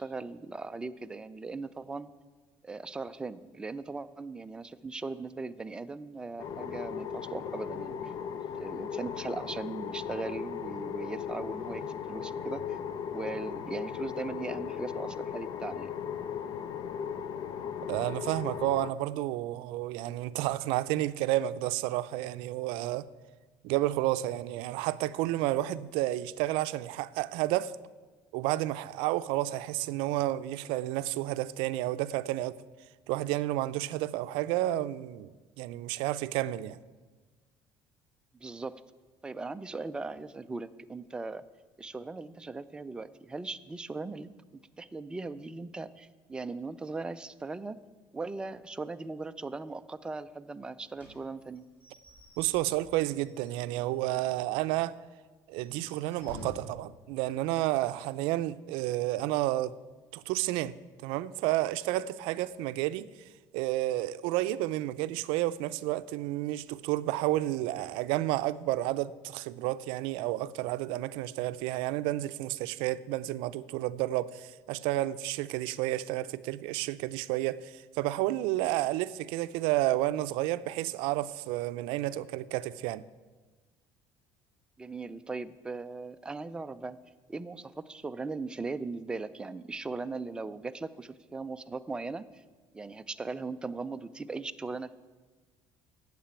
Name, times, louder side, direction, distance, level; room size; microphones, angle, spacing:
voice 1, 0.0-2.1 2.6-8.1 8.5-12.8 13.1-15.9 38.4-38.7 39.2-41.4 41.8-44.3 44.8-47.8 48.1-51.7 84.8-87.0 87.3-92.4 92.7-94.9, right 3 dB, 10° right, 0.3 m, -39 dB
sound 1, 6.4-18.9, left 7 dB, 50° left, 0.5 m, -37 dB
voice 2, 17.9-23.1 23.6-27.7 28.3-32.6 33.1-36.8 52.4-55.0 55.5-59.7 60.1-60.7 61.0-63.1 63.5-83.0, right 15 dB, 90° right, 0.4 m, -31 dB
Slam / Squeak / Wood, 51.0-54.2 54.5-54.6 54.9-55.0 55.5-56.8, equal, 20° left, 3.2 m, -50 dB
8.9 x 7.5 x 8.7 m
cardioid pair, 165°, 9 cm